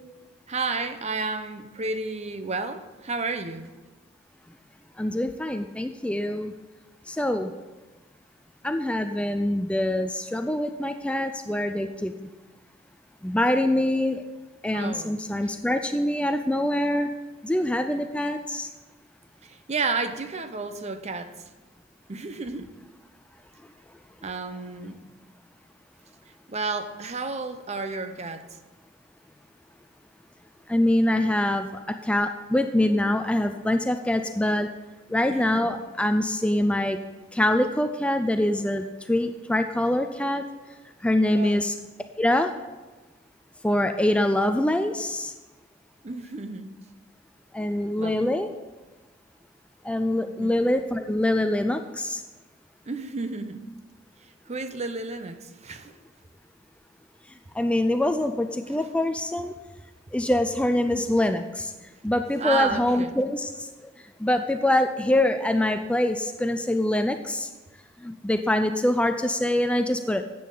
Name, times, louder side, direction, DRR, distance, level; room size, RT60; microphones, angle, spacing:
voice 1, 0.5-3.7 14.7-15.1 19.4-21.3 22.1-22.7 24.2-25.0 26.5-28.4 35.3-35.8 41.3-41.6 46.0-46.8 48.0-48.3 50.2-50.6 52.9-53.6 54.5-55.9 62.4-63.1, right 3 dB, 35° right, 9 dB, 0.7 m, -31 dB
voice 2, 5.0-6.5 7.1-7.5 8.6-12.3 13.2-14.2 14.6-17.1 17.4-18.7 30.7-34.7 35.1-37.0 37.3-40.4 41.0-41.8 42.2-42.5 43.6-45.3 47.5-48.5 49.8-52.2 57.5-59.5 60.1-61.7 62.0-63.7 64.2-67.5 68.0-70.2, left 1 dB, 5° left, 7 dB, 0.4 m, -24 dB
12.5 x 8.4 x 3.9 m, 1.2 s
head